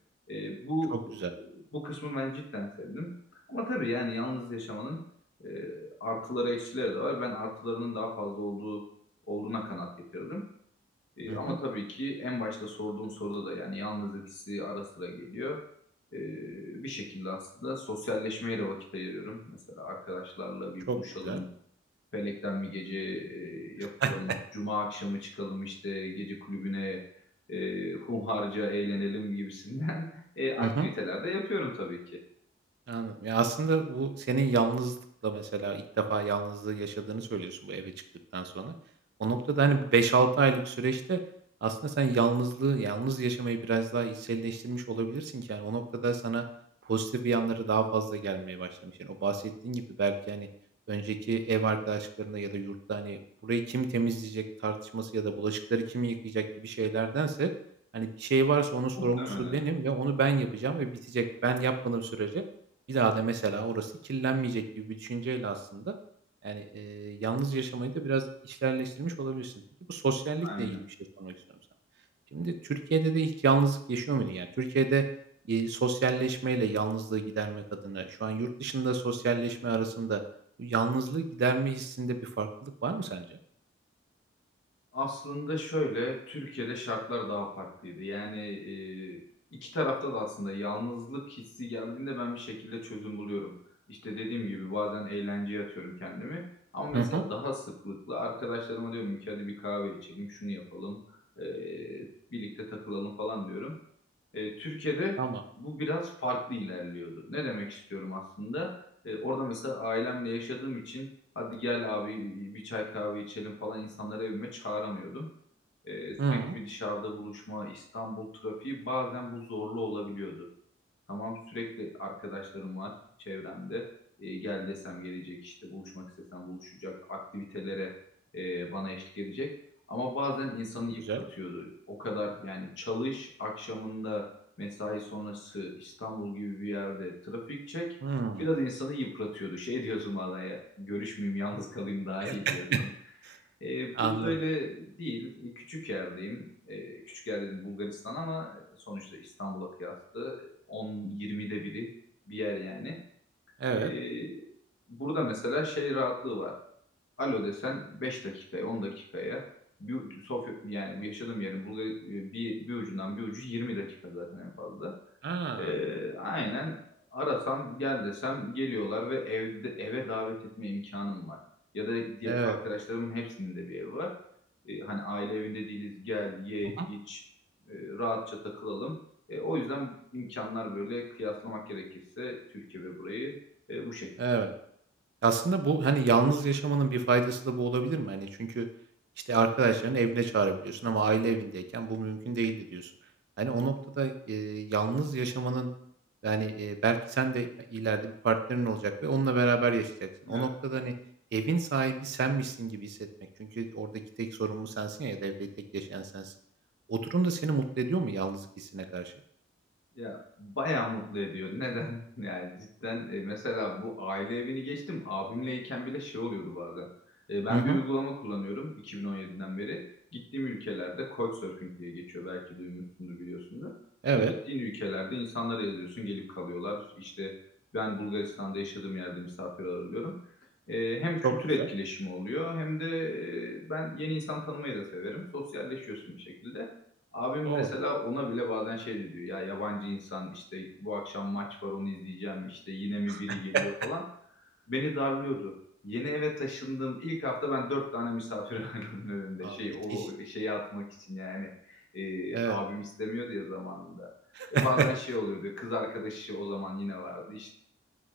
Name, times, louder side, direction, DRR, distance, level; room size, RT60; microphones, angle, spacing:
voice 1, 0.3-3.1 3.5-5.0 5.4-8.9 9.3-10.4 11.2-15.6 16.1-21.5 22.1-27.0 27.5-32.2 58.9-59.5 70.4-70.8 84.9-89.2 89.5-93.6 93.9-96.5 96.7-101.0 101.4-103.8 104.3-105.2 105.6-111.1 111.4-115.3 115.8-120.5 121.1-122.9 123.2-123.9 124.2-126.0 126.3-128.0 128.3-129.6 129.9-131.0 131.3-134.3 134.6-138.0 138.4-142.9 143.6-151.9 152.3-153.0 153.6-154.5 154.9-156.6 157.2-159.5 159.8-165.0 165.6-166.8 167.1-171.4 171.7-174.1 174.6-177.2 177.7-179.0 179.3-183.4 183.7-184.1 200.3-200.5 209.9-216.9 217.3-223.7 224.1-227.3 227.7-230.2 230.7-236.7 237.1-244.0 244.7-245.5 245.8-254.1 254.6-257.5, left 1 dB, 75° left, 1 dB, 0.9 m, -35 dB
voice 2, 0.9-1.3 11.3-11.6 20.9-21.4 24.0-24.4 30.6-30.9 32.9-35.0 35.2-37.9 38.3-38.7 39.2-41.2 41.6-46.4 46.9-50.5 50.9-57.5 57.9-62.4 62.9-65.9 66.4-69.5 69.9-70.8 71.2-71.3 72.3-75.1 75.5-80.2 80.6-83.4 96.9-97.2 105.2-105.4 116.2-116.6 131.1-131.2 138.0-138.5 142.2-142.8 143.2-143.3 144.0-144.3 153.6-153.9 165.2-165.7 172.3-172.6 176.8-176.9 184.2-184.5 185.2-188.7 189.3-192.9 193.4-195.7 196.2-200.9 201.3-203.0 203.4-203.9 204.2-206.3 206.9-209.1 217.5-217.8 224.0-224.3 231.2-231.7 237.5-237.8 243.1-243.6 249.4-249.6 249.9-250.0 252.3-252.6 254.3-254.9, right 4 dB, 60° right, 8 dB, 0.4 m, -29 dB
6.1 x 2.3 x 3.1 m, 0.67 s
head